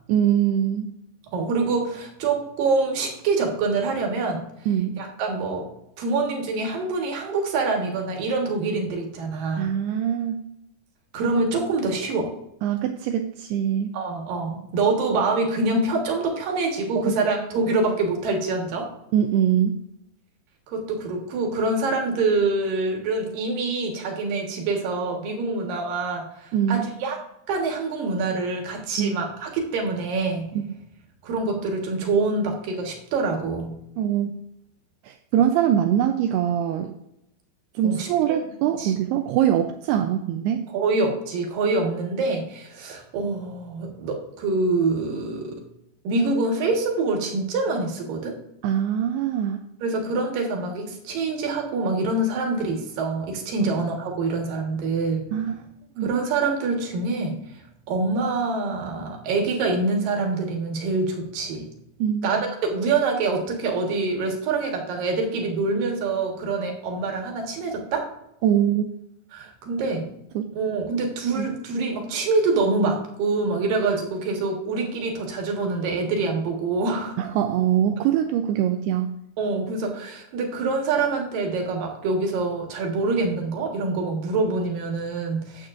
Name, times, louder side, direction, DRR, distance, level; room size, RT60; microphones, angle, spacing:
voice 1, 0.1-0.9 4.7-5.0 9.6-10.4 12.6-13.9 17.1-17.2 19.1-19.8 26.5-26.9 29.0-29.2 34.0-34.3 35.0-36.9 37.8-40.7 48.6-49.6 53.6-53.7 55.3-55.5 56.0-56.1 62.0-62.3 68.4-68.9 70.4-70.5 71.4-71.5 77.2-79.2, right 10 dB, 90° right, 7 dB, 2.3 m, -23 dB
voice 2, 1.3-4.5 5.0-5.7 6.0-9.7 11.1-12.3 13.9-18.9 20.7-27.2 27.5-30.5 31.2-33.7 37.8-38.4 38.8-38.9 40.7-45.6 46.0-48.4 49.8-55.3 56.0-57.3 57.9-61.7 62.2-68.1 69.3-70.1 70.5-77.1 79.4-85.7, right 3 dB, 60° right, 1 dB, 2.7 m, -25 dB
14.0 x 8.0 x 2.5 m, 0.80 s
omnidirectional pair, 5.2 m